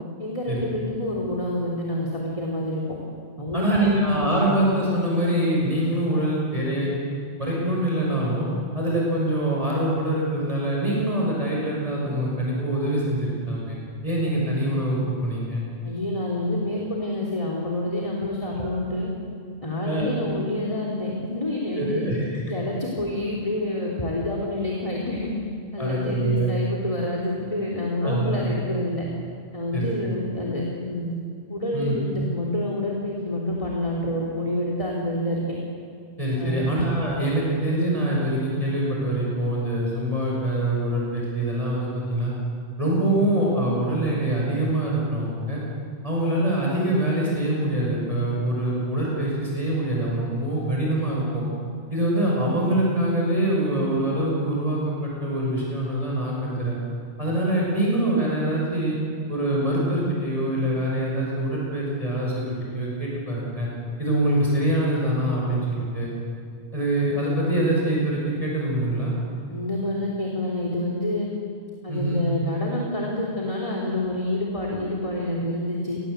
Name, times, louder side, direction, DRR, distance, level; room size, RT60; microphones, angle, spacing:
voice 1, 0.2-2.8 3.4-4.0 15.8-19.1 19.6-22.0 22.5-25.3 25.7-29.1 29.5-31.1 31.5-35.6 36.4-36.7 69.5-71.3 71.8-76.0, left 1 dB, 30° left, -3 dB, 3.3 m, -28 dB
voice 2, 3.5-6.9 7.4-8.5 8.7-13.8 14.0-15.6 18.6-18.7 19.8-20.1 21.8-22.2 24.3-24.4 25.8-26.5 28.0-28.4 29.7-29.9 31.7-32.0 36.2-42.3 42.8-45.6 46.0-51.4 51.9-56.8 57.2-59.0 59.3-63.7 64.0-66.1 66.7-69.1 71.9-72.3, right 1 dB, 30° right, -4 dB, 6.2 m, -24 dB
29.0 x 21.0 x 8.1 m, 2.3 s
omnidirectional pair, 1.2 m